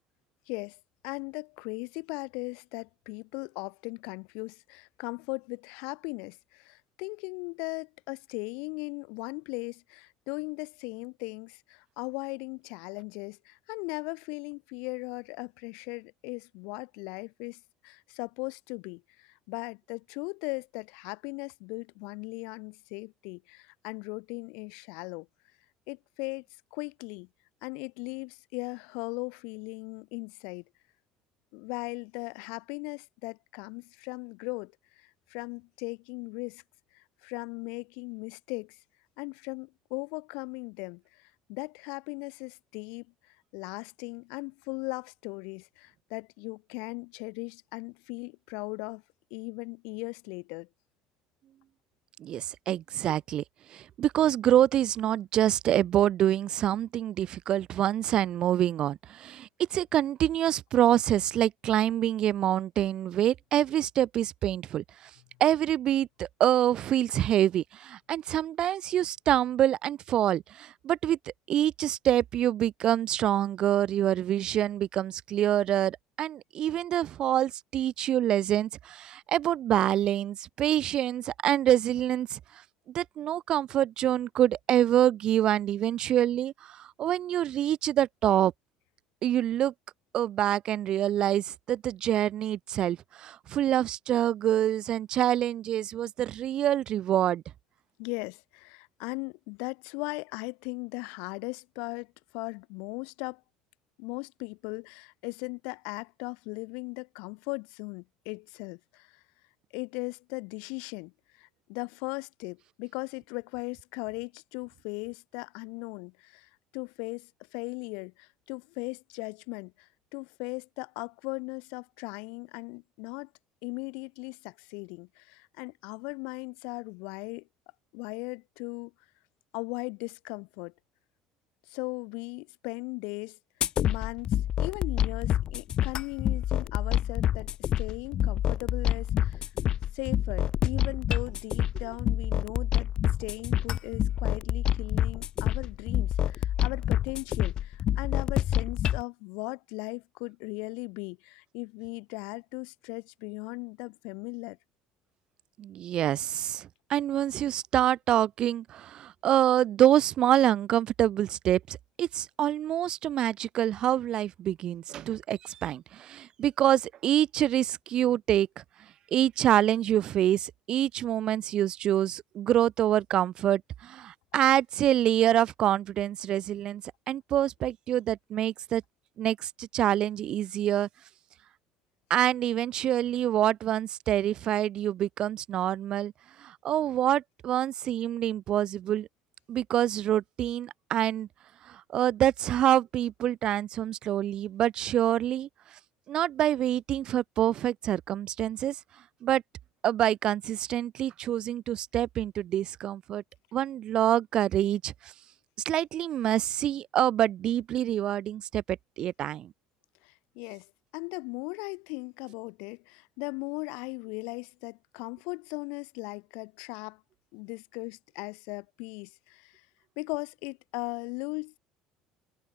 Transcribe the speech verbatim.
Yes, and the crazy part is that people often confuse comfort with happiness, thinking that uh, staying in one place, doing the same things, avoiding challenges, and never feeling fear or uh, pressure is what life is supposed to be. But the truth is that happiness built only on safety and routine is shallow. It fades quickly and it leaves a hollow feeling inside, while the happiness that comes from growth, from taking risks, from making mistakes, and from overcoming them, that happiness is deep, lasting, and full of stories that you can cherish and feel proud of even years later. Yes, exactly. Because growth is not just about doing something difficult once and moving on. It's a continuous process like climbing a mountain where every step is painful, every beat uh, feels heavy, and sometimes you stumble and fall. But with each step, you become stronger, your vision becomes clearer, and even the falls teach you lessons about balance, patience, and resilience that no comfort zone could ever give. And eventually, when you reach the top, you look uh, back and realize that the journey itself, full of struggles and challenges, was the real reward. Yes, and that's why I think the hardest part for most of most people isn't the act of leaving the comfort zone itself. It is the decision, the first step, because it requires courage to face the unknown, to face failure, to face judgment, to face the awkwardness of trying and not immediately succeeding. And our minds are wi- wired to avoid discomfort. So we spend days, months, even years i- conveniencing ourselves that staying comfortable is safer, even though deep down we know that staying put is quietly killing our dreams, our potential, and our sense of what life could really be if we dare to stretch beyond the familiar. Yes. And once you start talking uh, those small uncomfortable steps, it's almost magical how life begins to expand, because each risk you take, each challenge you face, each moment you choose growth over comfort adds a layer of confidence, resilience, and perspective that makes the next challenge easier. And eventually, what once terrified you becomes normal, or what once seemed impossible because routine. And uh, that's how people transform slowly but surely, not by waiting for perfect circumstances, but uh, by consistently choosing to step into discomfort. One log courage, slightly messy uh, but deeply rewarding step at a time. Yes, and the more I think about it, the more I realize that comfort zone is like a trap discussed as a piece because it uh, lures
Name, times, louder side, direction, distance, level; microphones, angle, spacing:
voice 1, 0.5-25.3 25.9-26.4 26.7-27.3 27.6-30.6 31.5-36.6 36.9-38.8 39.2-49.0 49.3-50.7 98.0-102.1 102.3-103.4 104.0-109.2 109.7-111.1 111.4-123.3 123.6-127.5 127.9-128.9 129.5-130.7 131.7-133.4 133.8-139.4 139.9-142.9 143.2-154.6 210.0-210.7 210.9-217.0 217.3-219.6 220.0-221.6, left 33 dB, 85° left, 5.2 m, -38 dB
voice 2, 52.2-53.4 53.7-64.8 65.4-71.2 71.5-82.4 82.9-88.5 89.2-89.7 90.1-97.4 155.6-168.5 169.1-178.8 179.2-180.9 182.1-186.1 186.4-189.1 189.5-191.3 191.7-195.5 196.1-198.8 199.2-199.4 199.8-203.2 203.5-204.9 205.7-209.5, right 11 dB, 45° right, 2.3 m, -26 dB
sound 1, 133.6-149.0, left 11 dB, 40° left, 1.6 m, -27 dB
cardioid pair, 150°, 2 cm